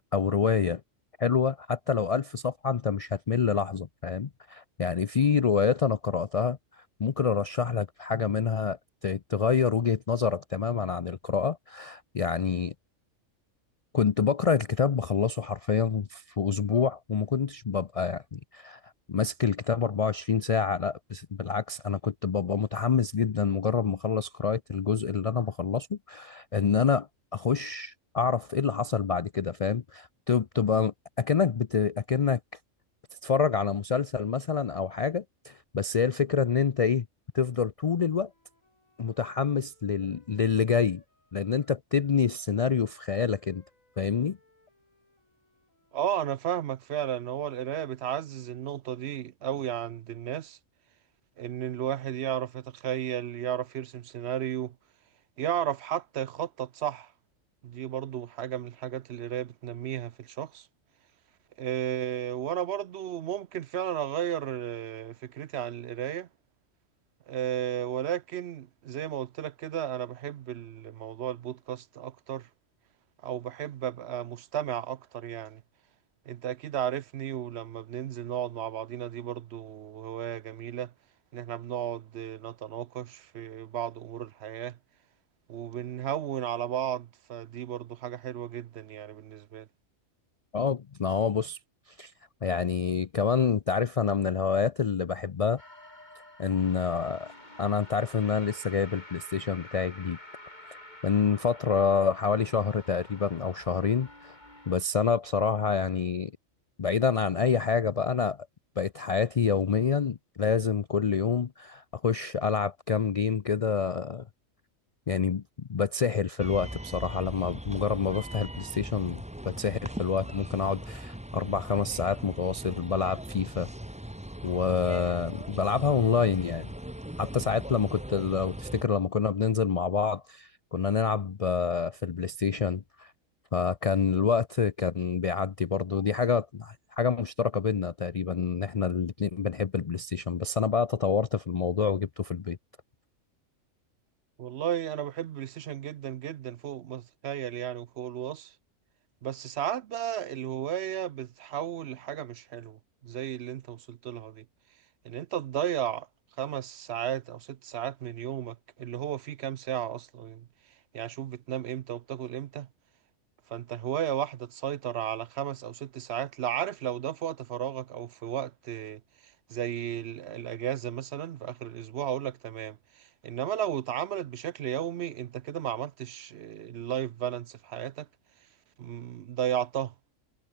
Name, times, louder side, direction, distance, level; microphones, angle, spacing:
voice 1, 0.1-0.8 1.2-6.6 7.0-8.8 9.0-12.7 13.9-18.8 19.1-27.1 27.3-32.4 33.2-37.1 37.3-38.3 39.0-41.0 41.3-43.6 44.0-44.4 90.5-91.6 92.0-92.1 92.4-95.6 96.4-97.3 97.6-100.2 101.0-104.3 104.7-106.3 106.8-108.5 108.8-114.2 115.1-123.7 124.4-126.7 127.2-133.1 133.5-142.6, left 6 dB, 55° left, 0.4 m, -27 dB
Wind instrument woodwind instrument, 38.1-41.9 42.2-46.2, left 2 dB, 80° left, 7.0 m, -66 dB
voice 2, 45.9-50.6 51.4-54.7 55.4-57.1 57.6-60.7 61.6-66.3 67.3-72.5 73.2-75.6 76.3-80.9 81.3-84.8 85.5-89.7 144.4-148.5 149.2-154.4 155.0-156.1 156.4-160.5 160.9-162.7 163.5-169.0 169.5-178.1 178.8-179.9, right 10 dB, 60° right, 0.8 m, -34 dB
sound 1, 95.6-104.8, left 1 dB, 35° left, 5.9 m, -49 dB
sound 2, 116.4-128.8, right 1 dB, 5° right, 1.2 m, -40 dB
omnidirectional pair, 1.4 m